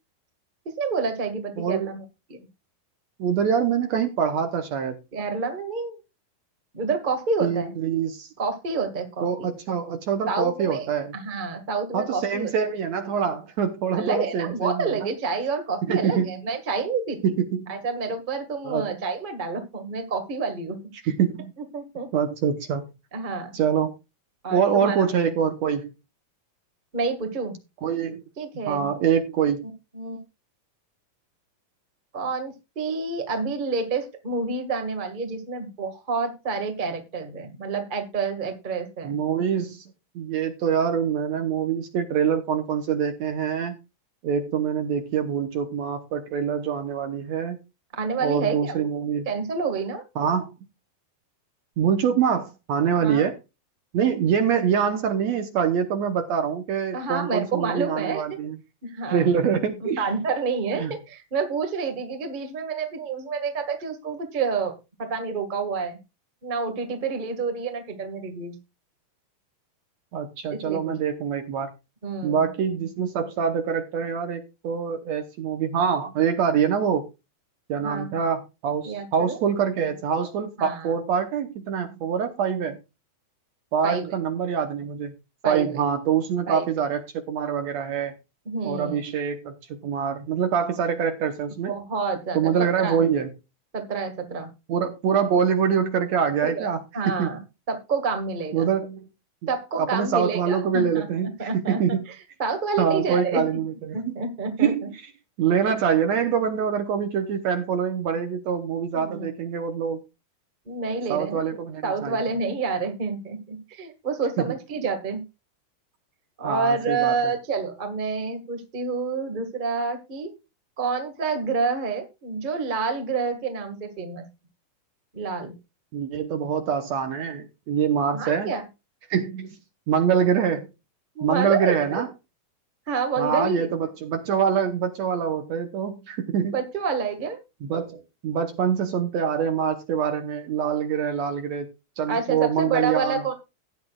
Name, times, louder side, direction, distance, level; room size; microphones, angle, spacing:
voice 1, 0.8-2.0 2.3-2.4 5.1-6.0 6.7-7.7 8.4-9.5 10.3-10.9 11.1-12.5 13.9-17.3 17.7-20.8 21.0-21.1 21.7-22.1 23.1-23.5 24.4-25.0 26.9-27.6 28.4-28.9 29.6-30.2 32.1-39.2 47.9-48.9 49.2-50.0 53.0-53.2 56.9-58.4 58.8-59.3 59.8-64.7 65.0-66.0 66.4-68.6 70.5-71.0 72.0-72.5 77.8-78.2 78.8-79.4 80.6-80.9 83.8-84.1 85.4-85.7 86.5-86.6 88.4-89.0 91.7-93.0 93.7-94.5 96.4-97.4 97.7-98.7 99.5-101.1 101.4-102.0 102.4-103.4 103.9-104.9 105.6-105.7 108.9-109.4 110.6-111.5 111.8-115.2 116.4-120.3 120.8-124.2 125.1-125.5 128.1-128.6 131.1-132.0 132.9-133.7 136.5-137.4 142.1-143.3, right 4 dB, 85° right, 0.4 m, -28 dB
voice 2, 1.6-1.9 3.2-5.0 7.4-8.3 9.2-11.1 11.9-15.1 15.9-16.4 17.2-17.7 18.6-18.9 21.1-21.5 22.1-22.9 23.5-23.9 24.5-25.9 27.8-28.2 28.7-29.7 39.0-39.8 40.1-43.8 44.2-47.6 48.2-49.3 50.2-50.5 51.8-53.3 53.9-58.6 59.1-60.1 60.7-60.9 70.1-71.7 72.2-77.1 77.7-82.8 83.7-85.1 85.4-88.1 88.6-91.7 92.3-93.3 94.7-96.8 97.1-97.3 98.5-99.1 99.8-102.1 102.8-104.2 104.6-104.9 105.4-110.0 111.1-112.2 114.4-114.5 116.4-117.1 125.9-128.5 129.1-129.5 129.9-130.7 131.2-132.1 133.2-136.5 137.6-141.7 142.0-143.2, right 7 dB, 70° right, 1.7 m, -25 dB
15.0 x 10.0 x 2.4 m
omnidirectional pair, 4.2 m